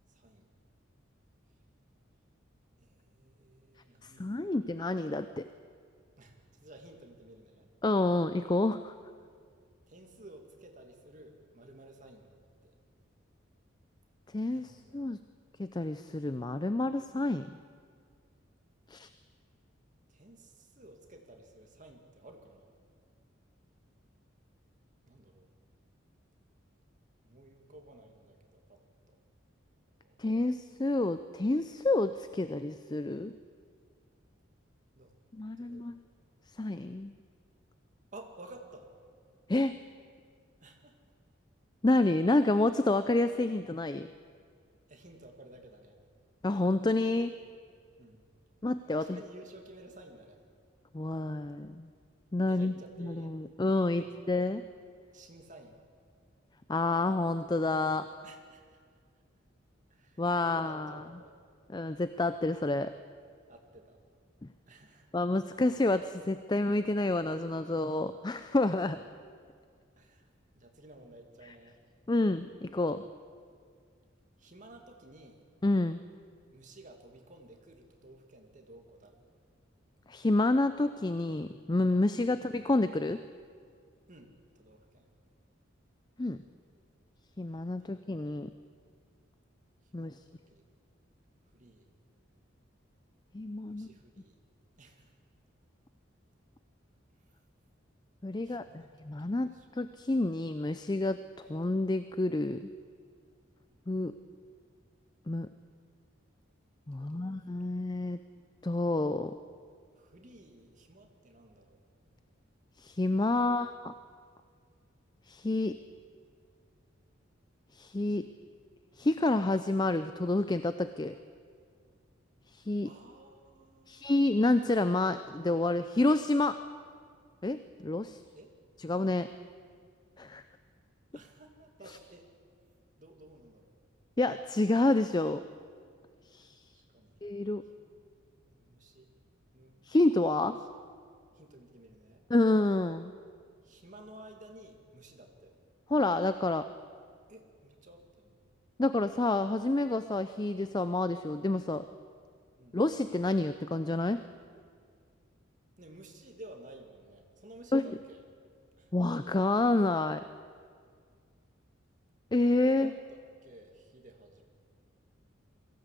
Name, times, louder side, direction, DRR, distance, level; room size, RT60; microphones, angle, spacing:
voice 1, 0.1-0.5 2.8-4.7 6.2-7.7 9.9-12.7 14.5-15.0 20.1-22.7 25.1-25.5 27.2-29.2 30.0-30.1 35.0-35.1 35.6-35.9 38.1-38.9 40.6-41.0 44.9-46.0 48.0-48.3 48.8-50.4 52.5-53.3 53.8-54.3 55.1-55.8 58.2-58.8 59.9-61.4 62.7-62.8 63.5-64.0 64.7-65.1 70.0-70.3 70.5-71.8 74.4-75.4 76.5-79.2 82.3-82.4 84.1-85.1 87.8-88.1 89.9-90.6 91.5-91.9 93.7-94.4 94.8-95.1 97.1-97.3 98.4-99.1 99.4-99.7 100.0-100.1 107.0-107.5 110.0-111.8 113.3-113.6 118.1-118.4 119.0-119.1 122.8-124.1 128.3-128.5 131.1-132.3 133.0-133.7 136.4-136.5 136.7-137.3 137.8-138.0 138.4-139.1 139.5-139.7 141.3-142.3 143.6-145.6 147.3-148.5 152.6-152.8 155.8-158.2 158.8-158.9 162.6-164.4, right 1 dB, 40° right, 4 dB, 2.3 m, -54 dB
voice 2, 4.0-5.5 7.8-8.9 14.3-15.2 15.6-17.5 18.9-19.1 30.2-33.3 35.3-35.9 36.6-37.1 39.5-39.8 41.8-44.1 46.4-47.4 48.6-49.2 50.9-51.9 52.3-54.6 56.7-58.1 60.2-61.0 61.7-62.9 65.1-69.0 72.1-73.0 75.6-76.0 80.1-83.2 86.2-86.4 87.4-88.5 89.9-90.2 93.3-93.9 98.2-101.2 101.5-102.7 103.9-104.2 105.3-105.5 106.9-108.2 108.6-109.3 112.8-113.9 115.3-115.8 117.7-118.3 119.0-121.2 122.5-122.9 123.9-126.6 127.4-128.2 128.8-129.3 130.2-130.4 134.2-135.4 136.3-136.6 137.2-137.6 139.8-140.6 142.3-143.1 145.9-146.7 148.8-151.9 152.7-154.3 157.7-158.0 158.9-160.2 162.3-162.9, left 2 dB, 20° left, 11 dB, 0.5 m, -29 dB
22.0 x 16.5 x 8.3 m, 2.1 s
head